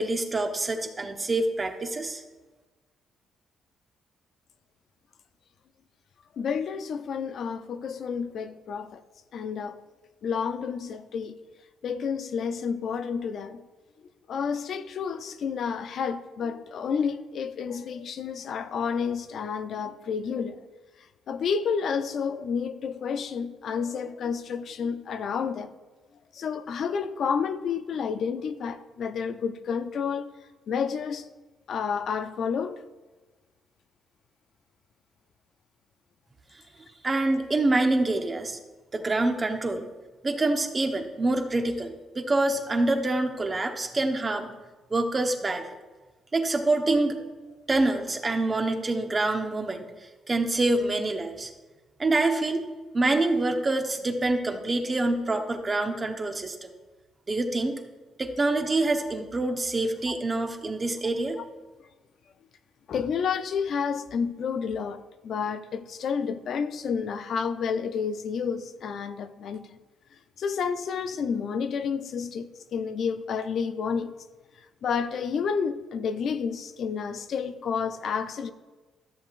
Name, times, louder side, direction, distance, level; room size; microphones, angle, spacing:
voice 1, 0.0-2.2 37.0-38.6 38.9-39.9 40.2-44.5 44.9-45.6 46.3-47.2 47.7-49.9 50.3-51.5 52.0-52.7 52.9-56.7 57.3-57.8 58.2-61.4, right 2 dB, 30° right, 1.0 m, -26 dB
voice 2, 6.4-9.0 9.3-9.8 10.2-11.4 11.8-13.7 14.3-20.6 21.3-25.7 26.3-30.3 30.7-31.3 31.7-32.8 60.1-60.2 61.4-61.5 62.9-69.7 70.4-74.1 74.6-78.5, left 6 dB, 65° left, 0.5 m, -30 dB
13.5 x 7.1 x 2.5 m
cardioid pair, 90°, 0 cm